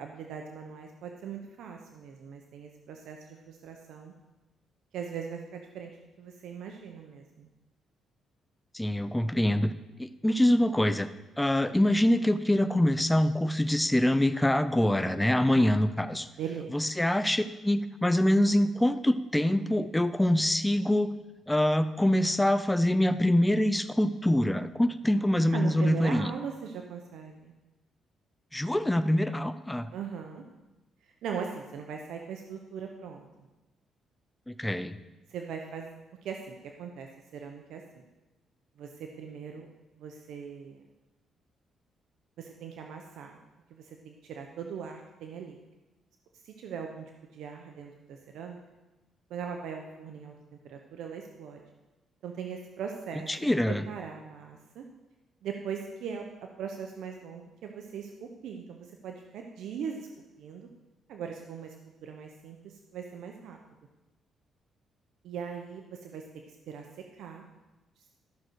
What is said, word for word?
habilidades manuais pode ser muito fácil mesmo, mas tem esse processo de frustração que às vezes vai ficar diferente do que você imagina mesmo. Sim, eu compreendo. E me diz uma coisa, hã, imagina que eu queira começar um curso de cerâmica agora, né, amanhã no caso. Beleza. Você acha que mais ou menos em quanto tempo eu consigo, hã, começar a fazer minha primeira escultura? Quanto tempo mais ou Ah, na menos eu primeira levaria? aula você já consegue. Jura? Na primeira aula? Aham. Não, assim, você não vai sair com a estrutura pronta. Ok. Você vai fazer porque assim, o que acontece, a cerâmica é assim, você primeiro você você tem que amassar, porque você tem que tirar todo o ar que tem ali. Se tiver algum tipo de ar dentro da cerâmica, quando ela vai ao forno em alta temperatura, ela explode. Então tem esse processo de Mentira! preparar a massa, depois que é o o processo mais longo, que é você esculpir. Então você pode ficar dias esculpindo, agora se for uma escultura mais simples, vai ser mais rápido. E aí você vai ter que esperar secar,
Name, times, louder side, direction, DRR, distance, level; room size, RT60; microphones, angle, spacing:
voice 1, 0.0-4.1 4.9-5.9 6.2-7.5 15.5-15.8 16.4-16.7 25.5-27.5 29.9-30.4 31.2-33.2 35.3-35.9 36.2-38.0 38.8-39.7 40.0-40.8 42.4-43.4 43.8-45.6 46.4-47.0 47.3-48.6 49.3-50.3 50.6-51.6 52.2-53.3 53.7-54.8 55.4-56.3 56.6-60.1 60.4-60.7 61.1-61.8 62.0-63.6 65.2-66.2 66.7-67.4, right 7 dB, 80° right, 3 dB, 0.9 m, -40 dB
voice 2, 8.7-9.7 10.0-11.1 11.4-16.3 16.7-21.1 21.5-26.3 28.5-29.9 34.5-34.9 53.3-53.8, left 1 dB, 5° left, 11 dB, 0.6 m, -25 dB
13.5 x 6.5 x 4.6 m, 1.1 s
cardioid pair, 90°, 0 cm